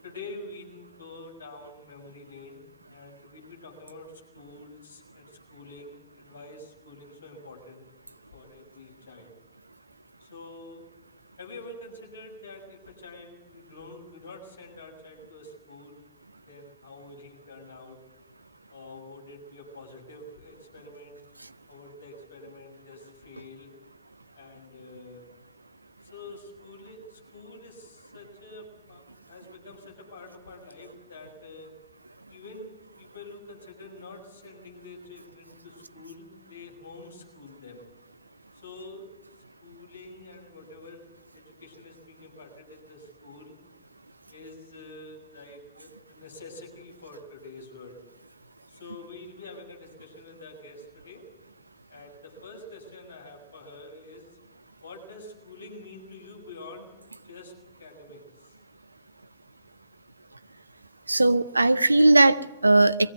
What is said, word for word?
Today we'll go down memory lane and we'll be talking about schools and schooling and why is schooling so important for every child. So, have you ever considered that if a child, we don't, we not send our child to a school, then how will he turn out? Or would it be a positive experiment, or would the experiment just fail? And uh, so school is, school is such a has become such a part of our life that uh, even people who consider not sending their children to school, they homeschool them. So schooling and whatever education is being imparted in the school is uh, like a necessity for today's world. So we'll be having a discussion with our guest today. And the first question I have for her is, what does schooling mean to you beyond just academics? So I feel that uh,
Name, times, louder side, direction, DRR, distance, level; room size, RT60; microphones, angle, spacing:
voice 1, 0.0-7.8 8.3-9.4 10.2-10.8 11.4-16.1 16.5-18.0 18.7-21.2 21.7-23.7 24.3-25.2 26.0-31.7 32.3-37.8 38.6-39.1 39.6-43.6 44.3-48.0 48.7-51.2 51.9-54.3 54.8-56.9 57.3-57.5 57.8-58.6, left 2 dB, 70° left, 0 dB, 6.3 m, -46 dB
voice 2, 61.1-63.1, right 2 dB, 80° right, 15 dB, 0.6 m, -19 dB
22.5 x 15.5 x 8.3 m, 1.0 s
figure-of-eight pair, 90°, 0 cm